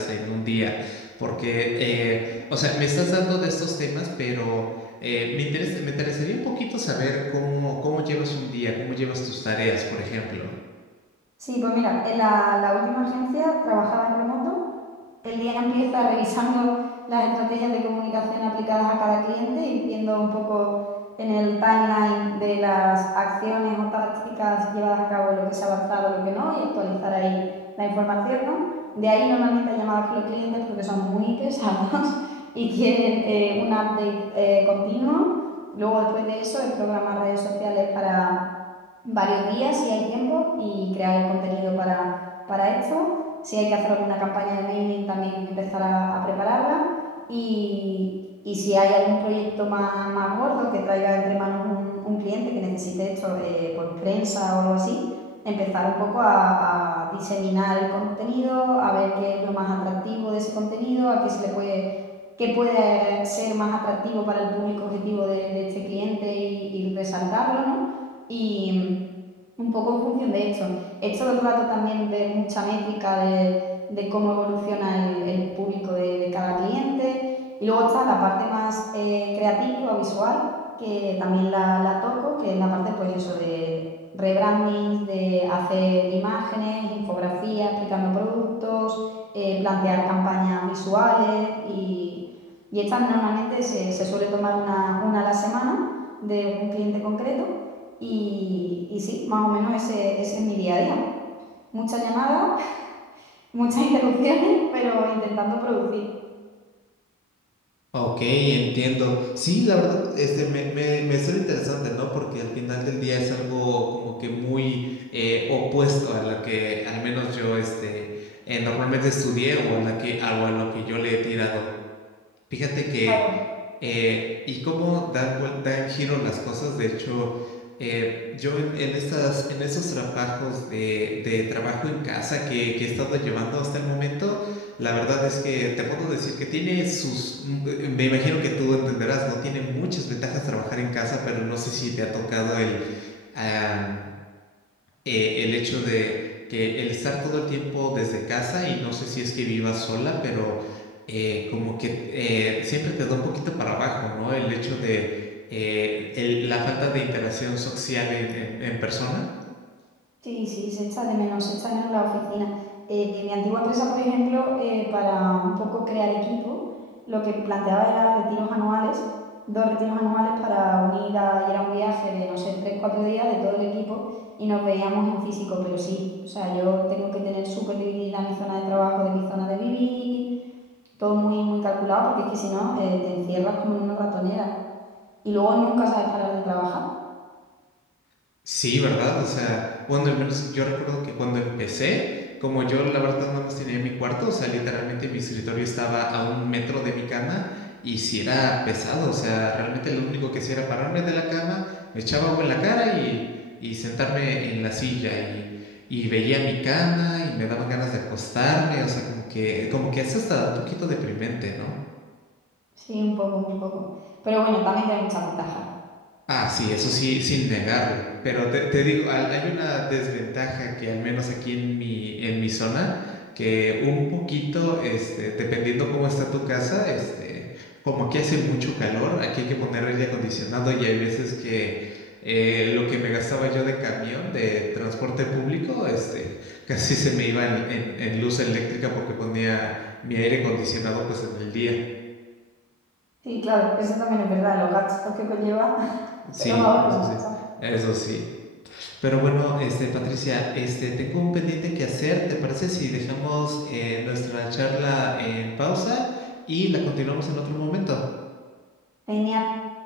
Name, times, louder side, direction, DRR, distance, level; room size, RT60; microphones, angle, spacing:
voice 1, 0.0-4.6 5.0-10.5 107.9-121.7 122.5-123.2 123.8-127.5 127.8-144.1 145.1-159.2 188.5-189.6 189.9-203.2 203.6-211.7 216.3-241.8 246.2-247.2 247.6-248.2 248.6-258.0, left 2 dB, 50° left, 1 dB, 0.6 m, -25 dB
voice 2, 11.4-14.6 15.2-16.7 17.1-20.8 21.2-27.4 27.8-28.6 28.9-35.3 35.7-38.4 39.0-42.1 42.5-43.1 43.4-46.8 47.3-48.1 48.4-55.0 55.4-61.9 62.4-67.8 68.3-69.0 69.6-70.7 71.0-73.6 73.9-77.2 77.6-80.4 80.8-83.8 84.1-88.9 89.3-92.2 92.7-95.8 96.2-97.5 98.0-101.0 101.7-102.8 103.5-106.1 123.1-123.3 160.2-162.6 162.9-166.6 167.1-169.0 169.5-174.0 174.4-180.3 181.0-184.5 185.2-186.8 212.9-213.8 214.2-215.6 243.2-246.0 246.3-247.4 259.1-259.4, equal, 15° right, -3 dB, 1.0 m, -23 dB
5.4 x 3.8 x 4.7 m, 1.5 s
head